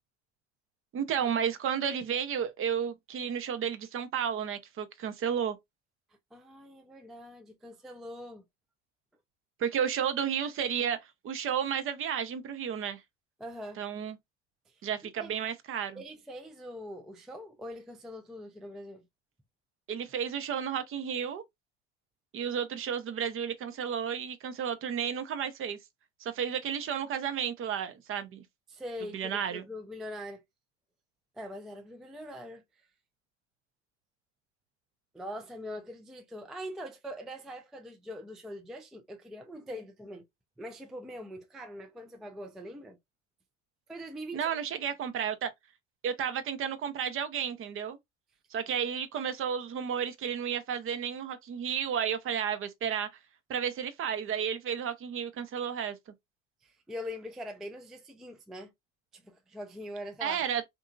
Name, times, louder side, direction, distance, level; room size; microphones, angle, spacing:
voice 1, 0.9-5.6 9.6-11.0 11.2-13.0 13.8-14.2 14.8-16.0 19.9-21.4 22.3-25.8 26.2-28.4 29.1-29.6 44.3-45.5 46.0-48.0 48.5-53.1 53.5-56.0 60.2-60.6, right 8 dB, 35° right, 0.6 m, -32 dB
voice 2, 6.3-8.4 13.4-13.8 14.7-14.9 15.2-15.3 16.0-19.0 28.7-30.4 31.4-32.6 35.1-40.3 40.6-43.0 43.9-44.5 56.6-58.7 59.1-60.4, equal, ahead, 0.3 m, -43 dB
2.7 x 2.5 x 2.2 m
hypercardioid pair, 80°, 35 cm